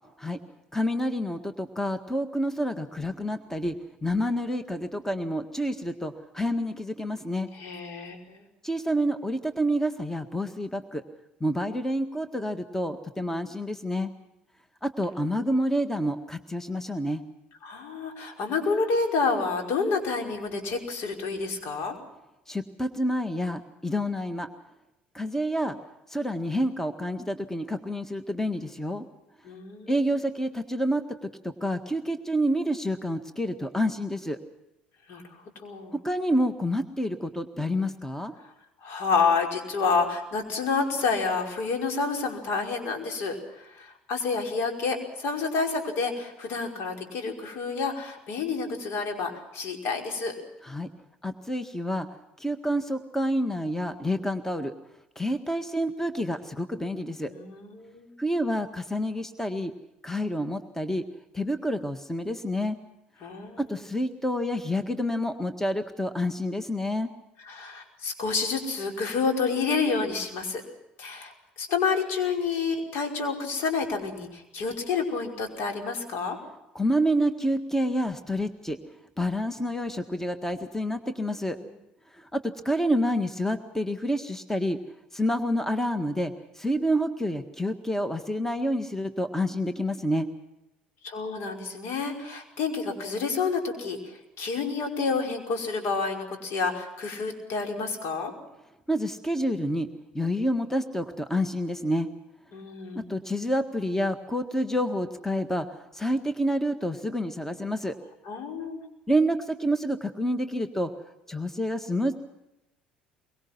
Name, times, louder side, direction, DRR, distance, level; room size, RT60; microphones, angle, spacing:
voice 1, 0.7-7.5 8.6-11.0 11.4-14.1 14.8-17.2 22.5-24.5 25.1-25.8 26.1-29.1 29.9-34.4 35.9-38.3 50.6-50.9 51.2-52.1 52.4-54.7 55.2-57.3 58.2-59.7 60.0-61.1 61.3-62.8 63.6-67.1 76.8-78.8 79.2-81.6 82.1-84.8 85.1-90.3 98.9-99.9 100.1-102.1 102.9-108.0 109.1-110.9 111.3-112.1, equal, 10° left, 9 dB, 1.7 m, -28 dB
voice 2, 7.5-8.4 17.6-21.9 29.4-29.9 35.1-35.2 35.6-36.0 38.8-43.4 43.7-50.3 57.3-58.1 63.2-63.8 67.5-70.6 71.0-76.4 81.6-81.7 91.0-98.3 102.5-103.0 108.3-108.8, left 4 dB, 60° left, 3 dB, 5.4 m, -29 dB
23.5 x 23.0 x 6.0 m, 0.89 s
hypercardioid pair, 65°, 5 cm